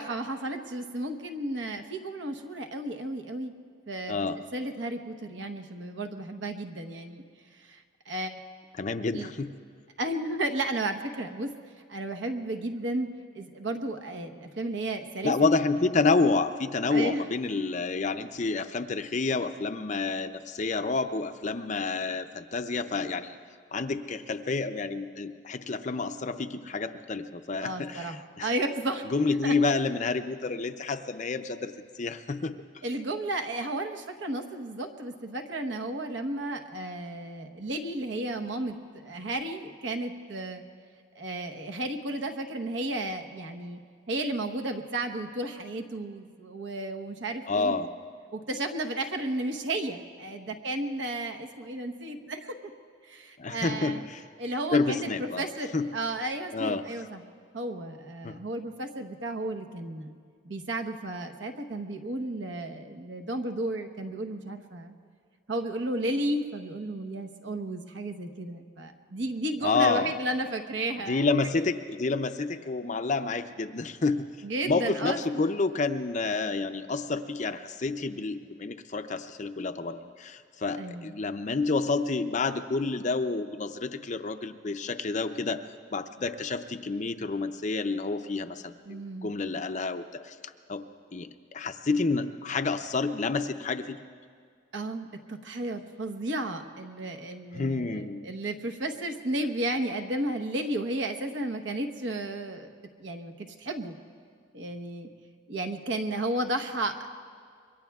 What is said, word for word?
ما حصلتش بس ممكن في جملة مشهورة أوي، أوي، أوي في في آه. سلسلة هاري بوتر يعني عشان برضه باحبها جدًا يعني آآ تمام جدًا. ال أيوه لأ أنا على فكرة بُص أنا باحب جدًا الس برضه آآ الأفلام اللي هي لأ السلاسل واضح إن في تنوُّع، في تنوُّع ما أيوه. بين ال يعني أنتِ أفلام تاريخية وأفلام نفسية رعب وأفلام فانتازيا، فيعني عندِك خلفية يعني م حتّة الأفلام مأثّرة فيكِ بحاجات مختلفة، ف آه الصراحة، أيوه صح. جملة إيه بقى اللي من هاري بوتر اللي أنتِ حاسة إن هي مش قادرة تنسيها؟ الجملة آآ هو أنا مش فاكرة النص بالضبط، بس فاكرة إن هو لمّا آآ ليلي اللي هي مامة هاري كانت آآ هاري كل ده فاكر إن هي يعني هي اللي موجودة بتساعده طول حياته وف و ومش عارف إيه، آه. واكتشفنا في الآخر إن مش هي، آآ ده كان اسمه إيه ده نسيت آآ اللي هو Severus كان Snape آه. الprofessor آه أيوه سنيب آه. أيوه صح، هو آآ هو الprofessor بتاعه هو اللي كان بيساعده، فساعتها كان بيقول لDumbledore كان بيقول له مش عارفة هو بيقول له ليلي فبيقول له yes always حاجة زي كده، فدي دي الجملة الوحيدة آه. اللي أنا دي فاكراها. لمستِك دي لمستِك ومعلّقة معاكِ جدًا. جدًا الموقف آه. نفسه كلّه كان يعني أثّر فيكِ، يعني حسّيتِ بال بما إنِّك اتفرّجتِ على السلسلة كلّها طبعًا يعني، أيوه. فلمّا أنتِ وصلتِ بعد كل ده ونظرتِك للراجل بالشكل ده وكده، وبعد كده اكتشفتِ كمية الرومانسية اللي هو فيها مثلًا، إمم. الجملة اللي قالها وبتاع أو ي حسّيتِ إن حاجة أثّرت لمست حاجة فيكِ؟ آه، التضحية الفظيعة ال ال إمم. اللي Professor Snape يعني قدّمها لليلي وهي أساسًا ما كانتش بت يعني ما كانتش تحبه، يعني يعني كان هو ضحّى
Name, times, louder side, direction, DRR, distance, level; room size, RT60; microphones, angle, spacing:
voice 1, 0.0-3.5 3.9-4.2 4.5-7.2 7.5-8.4 9.1-9.3 10.0-11.5 11.9-13.1 13.3-15.5 16.9-17.2 27.6-29.1 29.4-29.6 32.8-40.6 41.2-43.8 44.1-47.7 48.3-52.7 53.0-54.0 54.4-57.2 57.5-60.1 60.4-64.9 65.5-71.3 74.4-75.2 80.8-81.1 88.8-89.3 94.7-102.7 103.0-103.9 104.5-105.1 105.5-107.1, right 1 dB, 65° right, 5 dB, 1.0 m, -33 dB
voice 2, 8.8-9.5 15.2-23.4 23.7-28.5 29.1-32.6 47.5-47.9 53.4-54.2 54.7-55.4 55.7-55.9 56.5-56.8 58.2-58.4 69.6-70.1 71.1-74.3 74.6-85.6 85.9-90.8 91.1-94.0 97.5-98.2, left 3 dB, 35° left, 9 dB, 0.5 m, -29 dB
26.5 x 23.0 x 2.4 m, 2.1 s
head